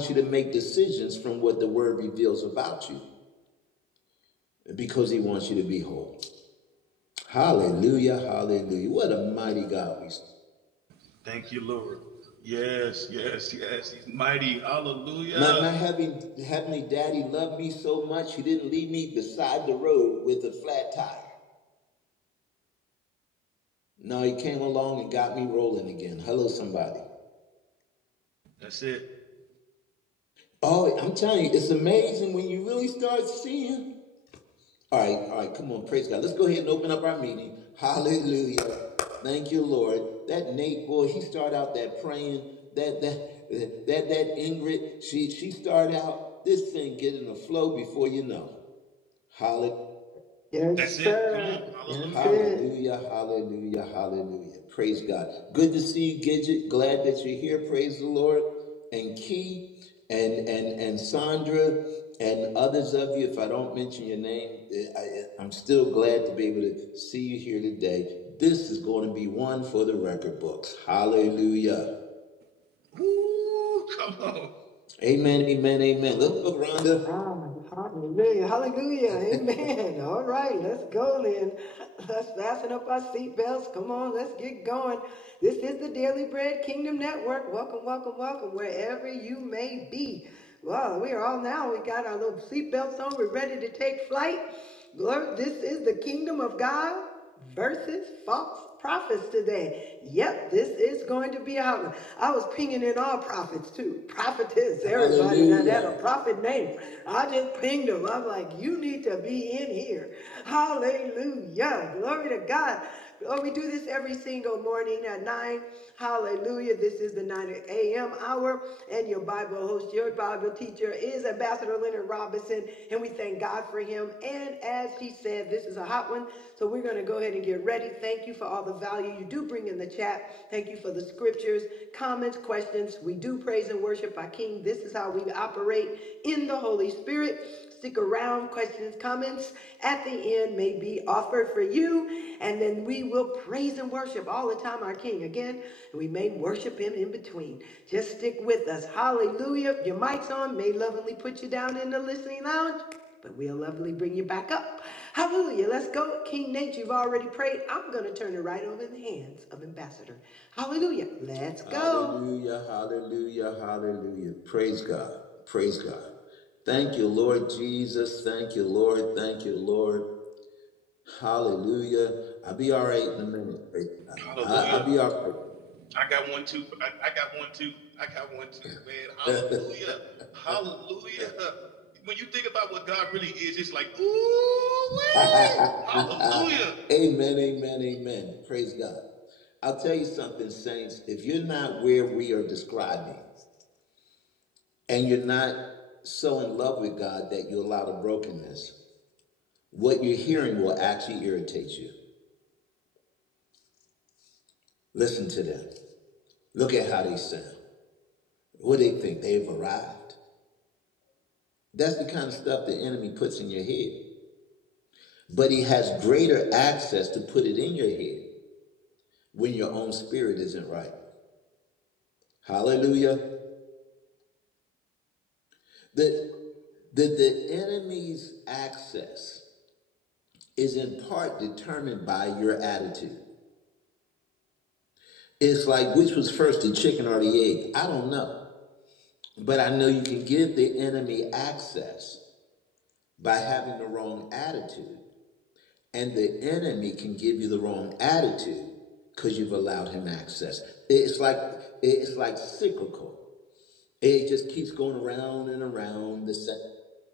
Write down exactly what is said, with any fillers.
you to make decisions from what the word reveals about you, because he wants you to be whole. Hallelujah, hallelujah. What a mighty God we serve. Thank you, Lord. Yes, yes, yes. He's mighty. Hallelujah. My, my heavenly, heavenly daddy loved me so much, he didn't leave me beside the road with a flat tire. No, he came along and got me rolling again. Hello, somebody. That's it. Oh, I'm telling you, it's amazing when you really start seeing. All right, all right, come on, praise God. Let's go ahead and open up our meeting. Hallelujah. Thank you, Lord. That Nate boy, he started out that praying. That that that that Ingrid, she she started out this thing getting a flow before you know. Hallelujah. Yes, That's sir. It. Hallelujah. Hallelujah, hallelujah, hallelujah. Praise God. Good to see you, Gidget. Glad that you're here. Praise the Lord. And Key and and and Sandra and others of you, if I don't mention your name, I, I'm still glad to be able to see you here today. This is going to be one for the record books. Hallelujah. Ooh, come on. Amen, amen, amen. Let's go, Rhonda. Hallelujah, hallelujah, amen. All right, let's go then. Let's fasten up our seatbelts. Come on, let's get going. This is the Daily Bread Kingdom Network. Welcome, welcome, welcome, wherever you may be. Well, we are all now. We got our little seatbelts on. We're ready to take flight. Lord, this is the kingdom of God versus false prophets today. Yep, this is going to be out. I was pinging in all prophets too. Prophetess, everybody that had a prophet name. I just pinged them. I'm like, you need to be in here. Hallelujah. Glory to God. Oh, we do this every single morning at nine. Hallelujah. This is the nine a m hour, and your Bible host, your Bible teacher is Ambassador Leonard Robinson, and we thank God for him. And as he said, this is a hot one, so we're going to go ahead and get ready. Thank you for all the value you do bring in the chat. Thank you for the scriptures, comments, questions. We do praise and worship our King. This is how we operate in the Holy Spirit. Stick around. Questions, comments at the end may be offered for you, and then we will praise and worship all the time our King again. We may worship him in between. Just stick with us. Hallelujah. Your mic's on. May lovingly put you down in the listening lounge, but we'll lovingly bring you back up. Hallelujah. Let's go. King Nate, you've already prayed. I'm going to turn it right over in the hands of Ambassador. Hallelujah. Let's go. Hallelujah. Hallelujah. Hallelujah. Praise God. Praise God. Thank you, Lord Jesus. Thank you, Lord. Thank you, Lord. Hallelujah. I'll be all right in a minute. I, I'll be all right. I got one too. I, I got one too. I got one too, man. Hallelujah. Hallelujah. When you think about what God really is, it's like, ooh, hallelujah. Amen, amen, amen. Praise God. I'll tell you something, saints. If you're not where we are describing, and you're not so in love with God that you allow the brokenness, what you're hearing will actually irritate you. Listen to them. Look at how they sound. What do they think? They've arrived. That's the kind of stuff the enemy puts in your head. But he has greater access to put it in your head when your own spirit isn't right. Hallelujah. The, the, the enemy's access is in part determined by your attitude. It's like, which was first, the chicken or the egg? I don't know. But I know you can give the enemy access by having the wrong attitude. And the enemy can give you the wrong attitude because you've allowed him access. It's like, it's like cyclical. It just keeps going around and around the same.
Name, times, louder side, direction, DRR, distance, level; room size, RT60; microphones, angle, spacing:
voice 1, 0.0-3.0 4.7-6.3 7.2-10.2 15.3-21.2 24.0-27.0 30.6-33.9 34.9-37.5 37.8-40.0 40.3-42.4 42.7-43.2 43.5-46.1 46.4-48.5 49.3-49.7 52.1-58.4 58.9-61.7 62.2-68.0 68.4-71.9 75.0-77.0 105.0-105.9 161.6-165.1 165.5-166.1 166.7-170.0 171.1-172.1 172.4-175.3 178.6-178.8 179.3-179.6 179.8-179.9 180.5-180.6 181.2-181.3 185.1-186.4 186.9-189.0 189.6-193.2 194.9-195.5 196.0-198.7 199.7-201.9 204.9-205.6 206.5-207.5 208.6-209.9 211.7-213.9 215.3-218.2 219.3-220.9 222.4-223.2 225.7-226.2 226.9-229.4 230.6-233.2 235.1-238.3 239.4-242.2 243.2-245.0 245.9-248.7 249.2-250.6 250.9-251.4 251.8-253.1 254.0-256.6, left 7 dB, 65° left, 3 dB, 3.4 m, -26 dB
voice 2, 11.2-12.0 12.5-15.7 28.6-29.0 50.8-52.3 72.9-74.5 174.1-174.8 175.8-180.0 180.3-181.6 182.0-185.6 185.9-186.7, right 10 dB, 75° right, 8 dB, 1.8 m, -29 dB
voice 3, 50.5-51.6 51.9-52.6 76.1-76.4 77.1-97.0 97.4-98.5 98.8-115.6 116.0-152.8 153.2-162.2, left 1 dB, 5° left, 4 dB, 3.5 m, -30 dB
25.5 x 19.0 x 6.9 m, 1.3 s
cardioid pair, 110°, 17 cm